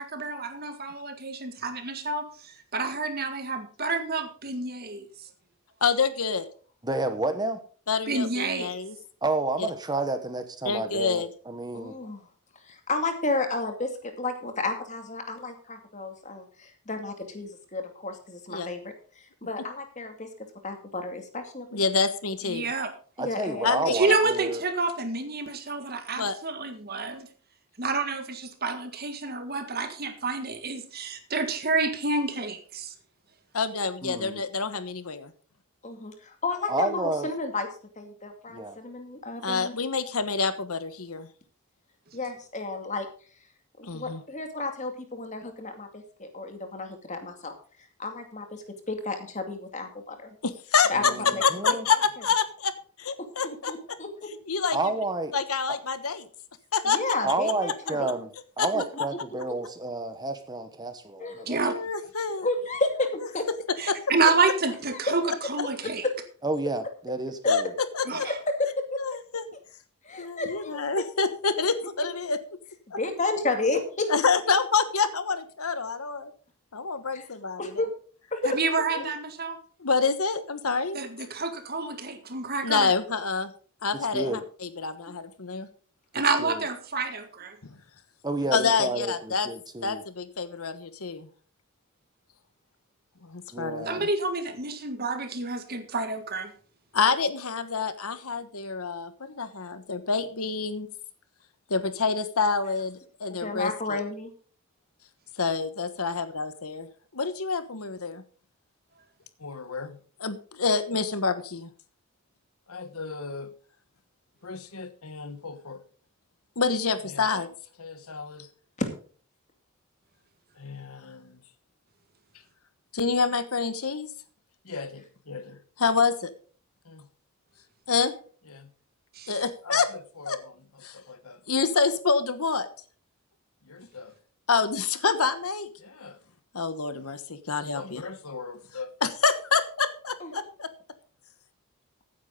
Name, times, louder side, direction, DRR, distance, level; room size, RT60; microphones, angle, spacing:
voice 1, 0.0-2.3 2.7-5.1 8.1-8.8 22.5-22.9 23.9-27.3 27.8-32.9 61.5-61.7 63.8-65.2 65.5-66.0 68.1-68.2 78.5-79.6 80.9-82.9 86.1-87.6 93.8-96.5 129.2-129.3, right 3 dB, 45° right, 8 dB, 1.8 m, -28 dB
voice 2, 5.8-6.5 7.9-8.9 10.6-11.3 18.5-18.7 19.6-19.7 21.7-22.7 23.6-23.9 26.1-26.4 33.5-35.3 39.4-41.3 43.8-44.2 50.4-52.7 53.0-53.7 54.5-54.8 55.3-56.3 56.7-57.0 58.6-58.7 61.7-62.5 63.9-64.0 67.5-67.6 67.9-68.3 69.0-69.5 70.2-72.4 74.1-76.3 76.7-77.6 78.7-79.1 79.8-81.0 82.6-83.5 83.8-85.7 87.6-87.7 88.5-89.5 89.8-91.3 93.2-94.1 96.9-100.9 101.7-104.0 105.4-106.8 107.1-108.2 109.4-111.7 112.7-113.5 114.4-115.8 116.6-117.5 117.8-118.5 120.6-121.4 122.9-124.1 124.7-126.3 126.9-127.0 127.9-128.1 128.4-128.7 129.3-132.7 133.7-134.1 134.5-136.2 136.5-140.7, left 5 dB, 85° left, 12 dB, 1.3 m, -27 dB
voice 3, 6.8-7.6 9.2-11.9 23.2-24.6 34.0-34.3 36.7-37.3 38.5-38.8 51.0-51.8 54.7-55.3 57.2-58.3 58.6-61.6 66.4-67.7 84.1-84.4 86.4-86.6 88.2-90.0 93.5-94.0, right 2 dB, 20° right, 9 dB, 1.1 m, -30 dB
voice 4, 11.7-12.2 12.7-20.3 20.6-21.8 23.2-23.7 35.8-37.7 38.0-39.7 42.1-43.1 43.8-47.5 48.0-50.3 50.9-51.0 51.3-51.4 53.2-54.1 56.8-58.1 61.2-61.5 62.4-63.4 65.1-65.2 68.2-69.0 70.0-71.0 73.0-74.1 77.1-77.3 77.6-77.9 78.3-78.6 84.2-84.3 103.3-104.3 140.2-140.3, left 3 dB, 35° left, 6 dB, 2.3 m, -32 dB
15.5 x 9.4 x 3.8 m, 0.42 s
head